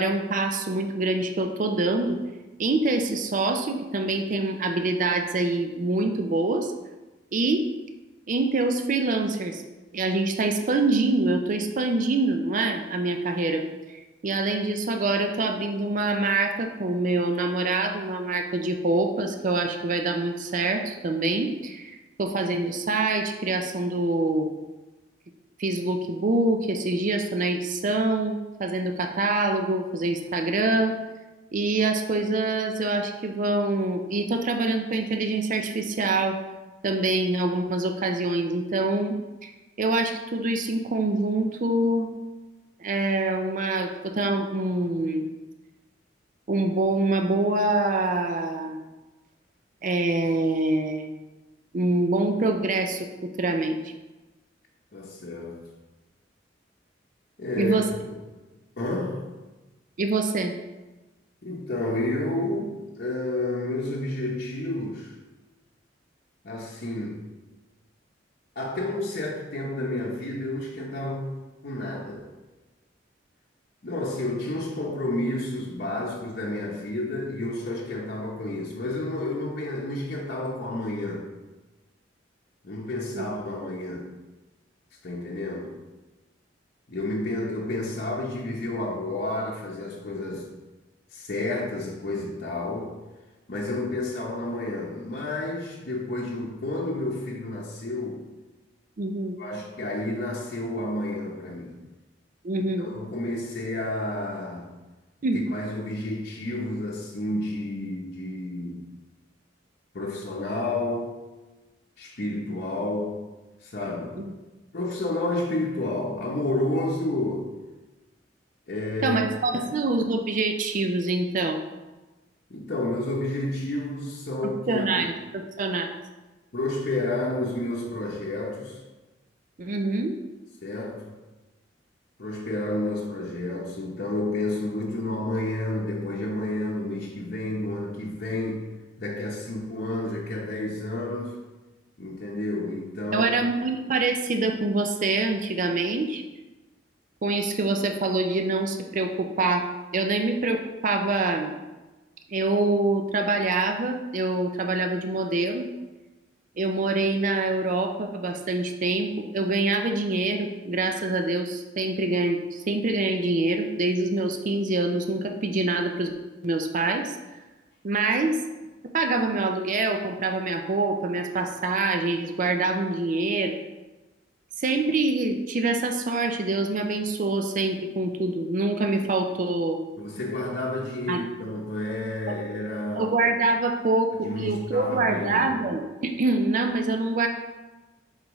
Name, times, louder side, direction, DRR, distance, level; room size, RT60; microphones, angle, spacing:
voice 1, 0.0-2.2 2.6-6.7 7.3-7.6 8.3-9.6 9.9-13.6 14.2-24.5 25.6-30.9 31.5-36.4 36.8-39.1 39.4-39.5 39.8-42.1 42.8-45.3 46.5-48.8 49.8-51.2 51.7-53.9 57.6-57.9 60.0-60.5 83.1-83.2 99.0-99.4 102.4-102.9 105.2-105.4 114.2-114.3 119.0-121.6 124.7-125.1 125.6-125.9 129.6-130.1 143.1-146.2 147.2-151.6 152.3-155.7 156.6-166.1 166.4-167.1 167.8-168.4 168.9-173.6 174.6-179.8 181.1-181.2 183.0-187.3, right 2 dB, 45° right, 5 dB, 0.5 m, -25 dB
voice 2, 54.9-55.6 57.4-57.7 58.1-58.2 58.8-59.3 61.4-65.1 66.4-67.2 68.6-71.3 71.6-72.3 73.8-81.2 82.6-84.1 85.0-85.7 86.9-90.5 91.1-92.9 93.5-98.2 99.4-101.8 102.8-104.7 105.3-108.9 109.9-111.2 112.0-113.2 113.6-114.2 114.7-117.5 118.7-119.2 119.5-119.7 122.5-125.1 126.5-128.8 130.6-131.1 132.2-138.7 139.0-141.4 142.0-143.3 180.0-183.1 184.2-185.5, left 2 dB, 55° left, -4 dB, 0.8 m, -30 dB
8.1 x 4.1 x 3.0 m, 1.1 s
head